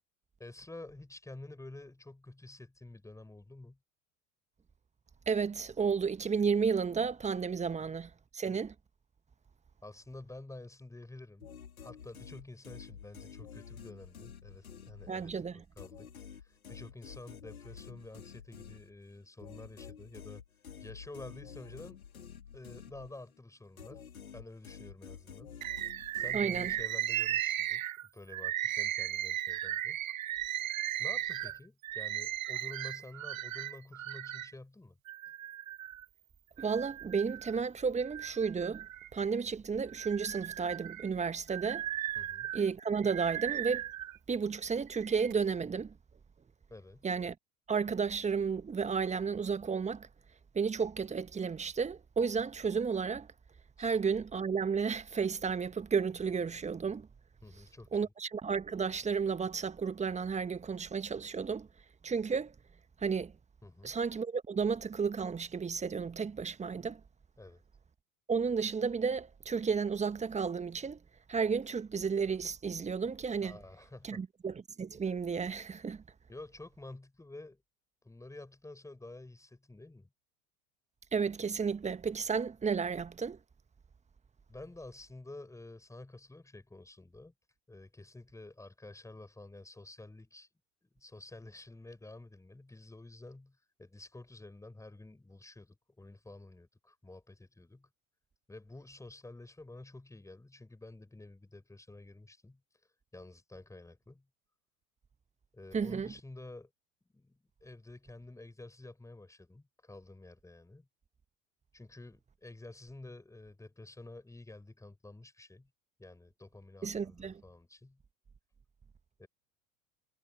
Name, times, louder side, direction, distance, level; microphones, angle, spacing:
voice 1, 0.4-3.8 7.8-7.9 9.8-11.5 11.8-20.4 20.8-22.1 22.5-25.6 26.1-30.0 31.0-35.0 35.3-35.4 42.2-42.5 46.7-47.0 53.8-54.0 57.4-58.1 63.6-64.0 67.4-67.6 73.4-74.2 76.3-77.6 78.0-80.1 84.5-87.3 87.7-90.5 90.8-97.9 98.5-102.6 103.1-104.2 105.5-106.7 107.1-110.9 111.7-115.7 116.0-118.0 119.2-119.3, left 2 dB, 5° left, 7.8 m, -50 dB
voice 2, 5.3-8.7 15.1-15.6 26.3-26.7 36.6-38.9 39.1-41.9 42.5-43.8 44.3-45.9 47.0-47.3 47.7-50.1 50.5-53.3 53.8-57.1 57.9-61.7 62.0-62.5 63.0-63.3 63.8-67.0 68.3-71.0 71.3-73.6 74.0-76.0 81.1-83.4 105.7-106.1 116.8-117.4, right 5 dB, 15° right, 1.6 m, -32 dB
sound 1, 11.4-15.4 15.8-23.4 23.8-27.2, left 7 dB, 75° left, 3.6 m, -50 dB
Bird, 25.6-34.5 35.1-36.0 36.6-37.6 38.0-39.4 39.9-44.2 44.9-45.3, right 12 dB, 70° right, 0.8 m, -36 dB
figure-of-eight pair, 80°, 42 cm